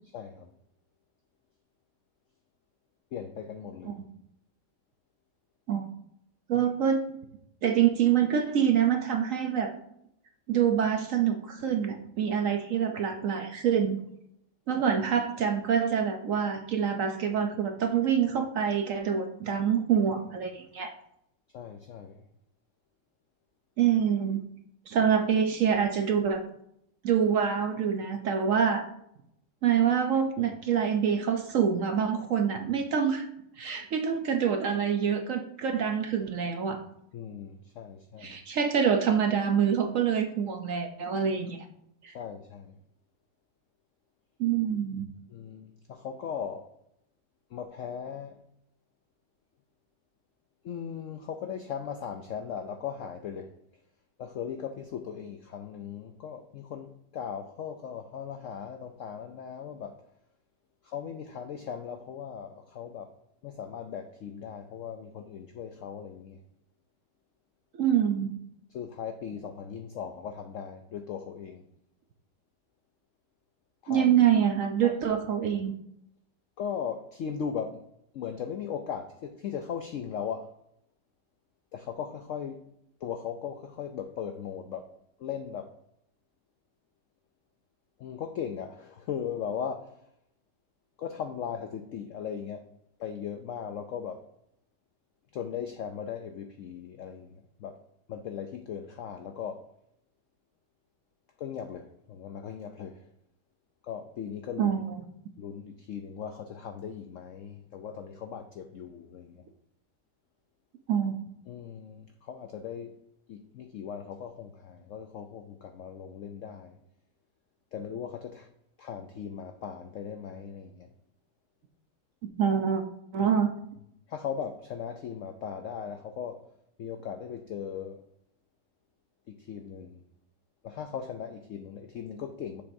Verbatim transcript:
ใช่ครับเปลี่ยนไปกันหมดเลยอ๋ออ๋อก็ก็แต่จริงๆมันก็ดีนะมันทำให้แบบดูบาสสนุกขึ้นอ่ะมีอะไรที่แบบหลากหลายขึ้นเมื่อก่อนภาพจำก็จะแบบว่ากีฬาบาสเกตบอลคือแบบต้องวิ่งเข้าไปกระโดดดังห่วงอะไรอย่างเงี้ยใช่ใช่อืมสำหรับเอเชียอาจจะดูแบบดูว้าวดูนะแต่ว่าหมายว่าพวกนักกีฬา เอ็น บี เอ เอเขาสูงอ่ะบางคนอ่ะไม่ต้องไม่ต้องกระโดดอะไรเยอะก็ก็ดังถึงแล้วอ่ะ อืมใช่ใช่แค่กระโดดธรรมดามือเขาก็เลยห่วงแล้วอะไรอย่างเงี้ยใช่ใช่อืมอืมแล้วเขาก็มาแพ้อืมเขาก็ได้แชมป์มาสามแชมป์แหละแล้วก็หายไปเลยแล้วเคอรี่ก็พิสูจน์ตัวเองอีกครั้งหนึ่งก็มีคนกล่าวข้อกล่าวหาหาอะไรต่างๆนานาว่าแบบเขาไม่มีทางได้แชมป์แล้วเพราะว่าเขาแบบไม่สามารถแบกทีมได้เพราะว่ามีคนอื่นช่วยเขาอะไรอย่างเงี้ยอืมสุดท้ายปีสองพันยี่สิบสองเขาก็ทำได้ด้วยตัวเขาเองผ่านยังไงอะคะด้วยตัวเขาเองก็ทีมดูแบบเหมือนจะไม่มีโอกาสที่จะที่จะเข้าชิงแล้วอะ แต่เขาก็ค่อยๆตัวเขาก็ค่อยๆแบบเปิดโหมดแบบเล่นแบบอืมก็เก่งอ่ะเออแบบว่าก็ทำลายสถิติอะไรอย่างเงี้ยไปเยอะมากแล้วก็แบบจนได้แชมป์มาได้ เอ็ม วี พี อะไรอย่างเงี้ยแบบมันเป็นอะไรที่เกินคาดแล้วก็ก็เงียบเลยหลังจากนั้นมาก็เงียบเลยก็ปีนี้ก็อ๋ลุ้นอลุ้นอีกทีหนึ่งว่าเขาจะทำได้อีกไหมแต่ว่าตอนนี้เขาบาดเจ็บอยู่อะไรอย่างเงี้ยอ๋ออืมเขาอาจจะได้อีกไม่กี่วันเขาก็คงหายก็เขาคงกลับมาลงเล่นได้ แต่ไม่รู้ว่าเขาจะผ่านทีมหมาป่านไปได้ไหมอะไรอย่างเงี้ยอ๋ออ๋อถ้าเขาแบบชนะทีมหมาป่าได้แล้วเขาก็มีโอกาสได้ไปเจออีกทีมหนึ่งแล้วถ้าเขาชนะอีกทีมหนึ่งอีกทีมหนึ่งก็เก่ง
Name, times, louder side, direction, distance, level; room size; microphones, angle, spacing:
voice 1, 0.1-0.5 3.1-4.0 6.5-6.7 21.5-22.3 37.1-38.4 42.1-42.8 45.3-46.7 47.5-48.4 50.6-53.6 54.2-60.0 60.8-63.1 63.4-66.4 68.7-71.6 73.8-74.1 74.8-75.2 76.6-77.8 78.1-80.5 81.7-82.7 83.0-84.9 85.2-85.7 88.0-90.0 91.0-92.7 93.0-94.3 95.3-97.8 98.1-99.7 101.4-103.1 103.8-104.7 105.4-109.5 111.5-113.0 113.3-116.8 117.7-118.5 118.8-120.9 123.2-123.3 124.1-126.5 126.8-128.0 129.3-130.0 130.6-132.6, left 7 dB, 75° left, 0.7 m, -38 dB
voice 2, 6.5-7.0 7.6-9.7 10.5-14.0 14.7-20.9 23.8-24.4 24.9-26.4 27.0-28.8 29.6-33.3 33.6-36.8 38.2-41.6 42.0-42.1 44.4-45.0 67.8-68.3 73.9-75.7 104.6-104.8 110.9-111.1 122.4-122.8 123.1-123.5, right 8 dB, 65° right, 0.9 m, -26 dB
8.7 x 6.9 x 2.6 m
omnidirectional pair, 1.9 m